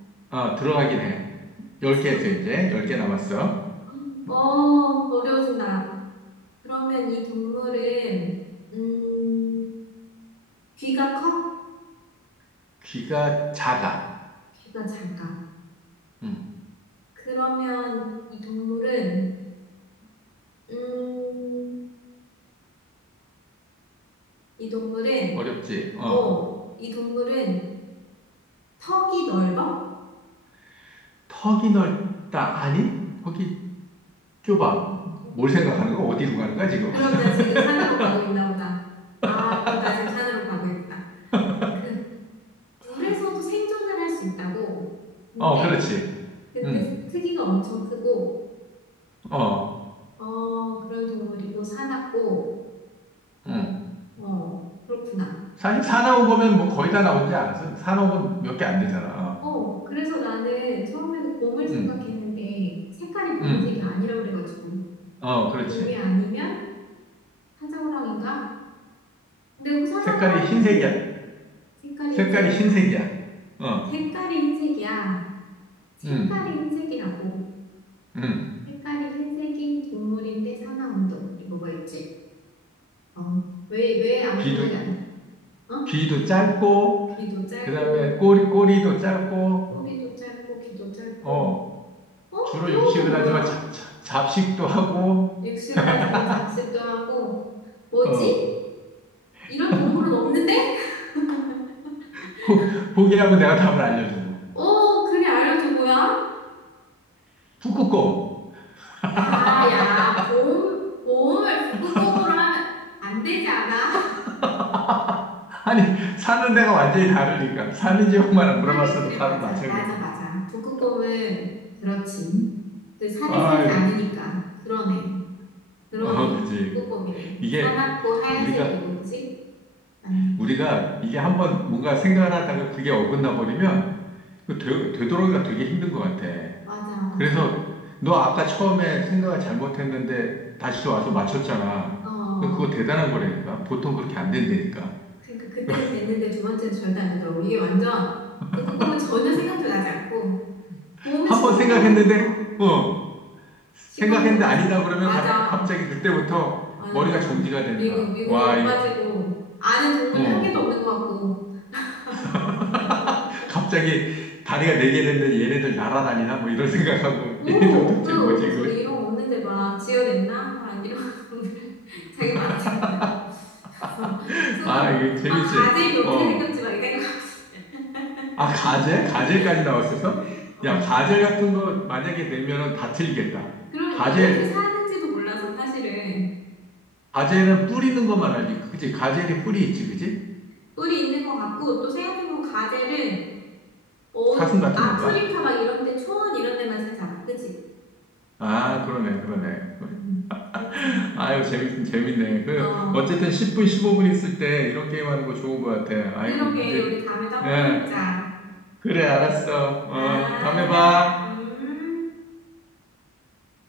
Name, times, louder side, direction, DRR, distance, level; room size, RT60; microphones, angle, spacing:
voice 1, 0.3-1.2 1.8-3.5 12.8-14.0 16.2-16.4 25.4-26.2 31.3-31.9 32.3-32.9 33.2-33.5 34.4-38.1 39.2-40.0 41.3-41.7 43.1-43.2 45.4-46.1 46.6-46.9 49.3-49.7 53.5-53.7 55.6-59.4 61.7-61.9 63.4-63.7 65.2-65.9 70.1-71.0 72.2-73.1 73.6-73.9 76.0-76.3 78.1-78.4 84.4-84.7 85.9-87.0 87.7-89.6 91.2-91.6 92.5-93.4 93.7-95.3 95.7-96.4 98.0-98.3 99.4-99.9 102.1-104.4 107.6-108.2 108.5-110.2 111.9-112.2 113.9-114.1 114.4-115.2 115.5-119.8 122.3-122.5 123.3-123.8 126.0-126.8 127.4-127.7 128.4-128.7 130.4-133.8 134.5-136.6 137.2-137.6 138.0-140.3 140.6-141.9 142.4-144.9 145.7-145.8 148.4-148.9 150.7-152.9 154.0-156.6 156.9-158.7 160.1-160.5 162.1-167.8 168.1-168.7 172.5-173.1 173.8-175.7 176.0-176.4 178.4-183.5 183.9-184.4 187.1-190.2 194.4-195.1 198.4-199.9 200.3-206.9 207.4-207.8 208.8-211.1, right 1 dB, 5° right, 0 dB, 1.1 m, -22 dB
voice 2, 3.9-5.9 6.6-8.3 8.7-9.7 10.8-11.4 14.7-15.4 17.2-19.3 20.7-21.8 24.6-25.4 26.1-26.5 26.8-27.6 28.8-29.8 34.8-34.9 35.2-35.9 36.9-38.8 39.2-41.0 41.8-42.0 42.8-44.9 45.3-45.7 46.5-46.9 47.1-48.3 50.2-52.4 54.2-54.6 54.9-55.3 59.4-64.9 65.7-66.6 67.6-68.4 69.6-70.9 71.8-72.8 73.9-75.2 76.0-77.4 78.7-82.0 83.2-83.4 83.7-84.9 85.7-85.9 87.2-88.1 89.7-91.5 92.3-93.5 95.4-97.4 97.9-98.4 99.5-101.9 102.2-102.7 104.5-106.2 109.1-112.6 113.0-114.1 118.7-121.5 121.8-122.4 123.0-125.2 125.9-126.4 126.7-129.3 130.0-130.4 136.7-137.6 142.0-142.7 145.2-148.1 148.6-150.4 151.0-152.3 153.9-155.7 156.8-157.5 157.7-159.3 159.6-161.3 161.7-163.1 163.8-163.9 167.4-173.0 173.7-175.0 175.3-177.3 177.7-178.7 178.9-179.6 180.1-180.2 180.6-181.1 183.7-186.3 190.8-193.2 194.1-194.4 194.8-197.5 199.9-200.2 200.6-201.0 202.6-203.2 206.3-208.3 209.9-212.0, left 1 dB, 65° left, -3 dB, 3.9 m, -25 dB
10.5 x 7.6 x 5.6 m, 1.2 s
head